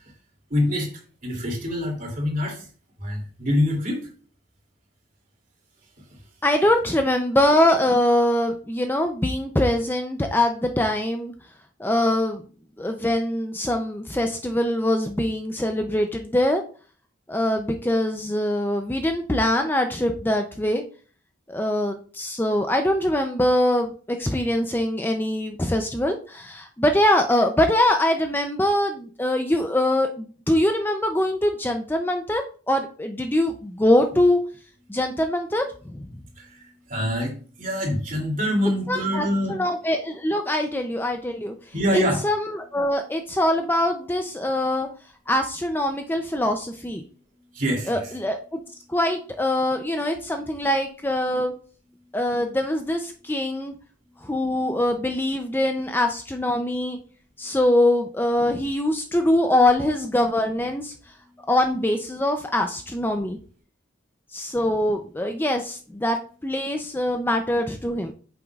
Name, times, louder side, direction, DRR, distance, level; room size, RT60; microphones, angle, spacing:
voice 1, 0.5-0.9 1.2-2.7 3.0-4.1 36.4-39.5 41.7-42.2 47.5-48.1, left 1 dB, 45° right, 0 dB, 2.8 m, -25 dB
voice 2, 6.4-11.3 11.8-12.4 12.8-16.6 17.3-20.8 21.5-34.4 34.9-36.1 38.9-41.5 41.9-44.9 45.3-47.0 47.9-48.6 48.9-51.5 52.1-53.7 54.2-57.0 57.4-60.9 61.5-63.4 64.3-66.2 66.4-68.1, left 1 dB, 10° left, 5 dB, 0.5 m, -23 dB
9.0 x 7.0 x 2.4 m, 0.40 s
head